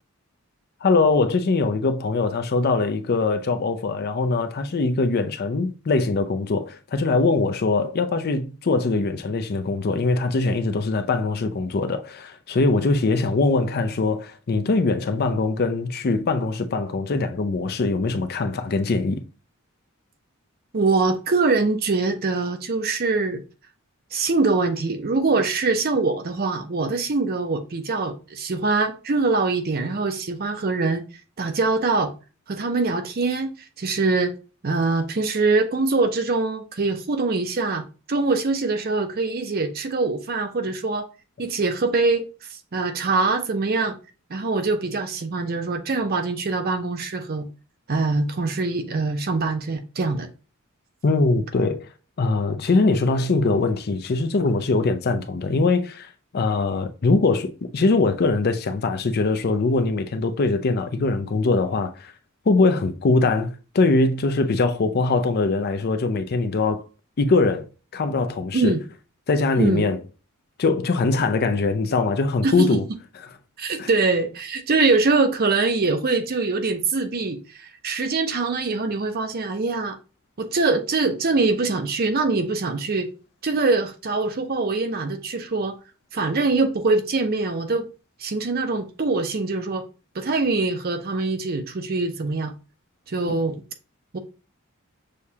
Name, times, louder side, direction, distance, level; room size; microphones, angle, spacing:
voice 1, 0.8-19.2 51.0-51.9 52.2-62.1 62.5-66.8 67.2-67.7 67.9-68.8 69.3-70.0 70.6-72.8 73.8-73.9 93.3-93.4, left 3 dB, 45° left, 0.5 m, -22 dB
voice 2, 20.7-23.4 24.1-31.0 31.4-32.1 32.5-34.3 34.6-41.1 41.4-44.0 44.3-47.5 47.9-50.3 68.5-68.8 69.6-69.8 72.4-72.8 73.6-80.0 80.4-83.1 83.4-85.8 86.1-87.9 88.2-89.8 90.1-92.5 93.1-93.6 94.1-94.2, right 3 dB, 45° right, 0.6 m, -23 dB
6.4 x 2.3 x 2.7 m
head